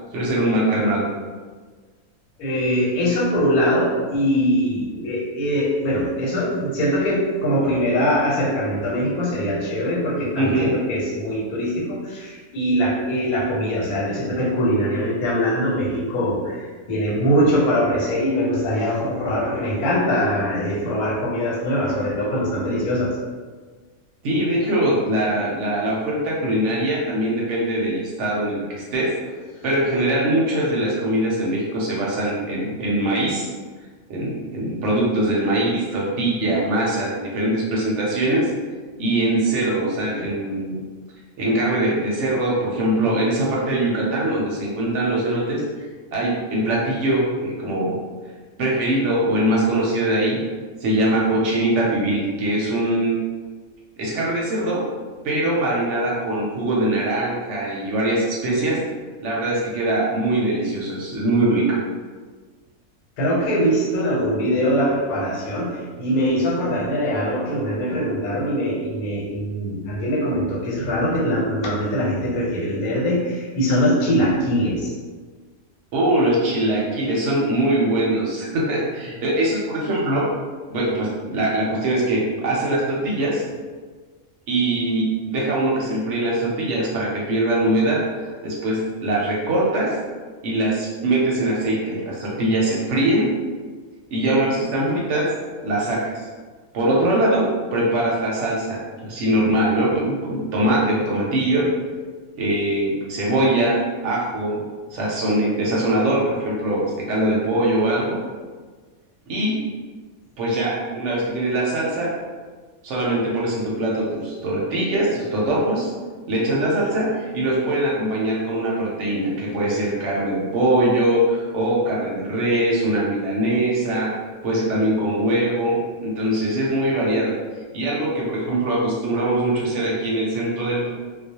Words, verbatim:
Suele ser un mal karma. Eh, eso por un lado, y eh, eh, bueno, eso siento que como primera acercamiento a México sería chévere, porque también Ujú. siento que es muy turístico, y la, y la comida, o sea, yo siento que culinariamente hablando, México tiene mucho para ofrecer y me gustaría probar, porque me encanta eh, probar comidas nuevas, sobre todo cuando están deliciosas. Sí, de hecho, la, la, la oferta culinaria también depende del estado en el que estés, pero en general muchas de las comidas en México se basan en, en maíz, en, en productos del maíz, tortilla, masa, diferentes presentaciones y en cerdo, o sea, en, en carne de, de cerdo, por ejemplo, en esa parte de Yucatán donde se encuentran los cenotes, hay el platillo eh, como preferido o el más conocido de ahí, se llama cochinita pibil, que es un es carne de cerdo, pero marinada con jugo de naranja y varias especias. La verdad es que queda muy delicioso, es, es muy rico. Creo que he visto en algún video la preparación y me hizo acordarme de algo que una vez me preguntaron y, me, y, me, y alguien me comentó que es raro que la- normalmente la gente prefiere el verde y son los chilaquiles. Oh, los chilaquiles son muy buenos. Eso, por ejemplo, bueno, pues la, la cuestión es que hacen las tortillas y deja uno que se enfríen las tortillas para que pierdan humedad. Después las recortas y las metes en aceite. Las tortillas se fríen y ya una vez que están fritas, las sacas. Por otro lado, preparas la salsa, así normal, ¿no? Con, con tomate o tomatillo, eh, cebolla, ajo, sazone- de sazonador, por ejemplo, este caldo de pollo o algo. Y pues ya, una vez que tienes la salsa, solamente pones en tu plato tus tortillas, tus totopos, le echas la salsa y los pueden acompañar con una proteína, que puede ser carne de pollo o carne de res, una milanesa, puede ser también con huevo. Entonces es muy variado. Y algo que, por ejemplo, acostumbramos mucho a hacer aquí en el centro del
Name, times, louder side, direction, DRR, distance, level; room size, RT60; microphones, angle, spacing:
voice 1, 0.1-1.1 10.4-10.7 24.2-29.1 29.6-33.5 34.1-38.5 39.0-40.8 41.4-45.6 46.1-47.9 48.6-50.4 50.8-53.1 54.0-54.8 55.2-58.8 59.2-61.8 75.9-80.3 80.7-83.4 84.5-89.9 90.4-93.3 94.1-95.3 95.6-96.2 96.7-101.7 102.4-104.6 104.9-108.2 109.3-109.6 110.4-112.1 112.8-115.9 116.3-124.1 124.4-127.3 127.7-130.9, right 1 dB, 65° right, -4 dB, 0.8 m, -22 dB
voice 2, 2.4-23.2 40.2-40.3 63.2-74.9, equal, 90° left, -4 dB, 1.2 m, -22 dB
2.4 x 2.0 x 2.7 m, 1.4 s
omnidirectional pair, 1.5 m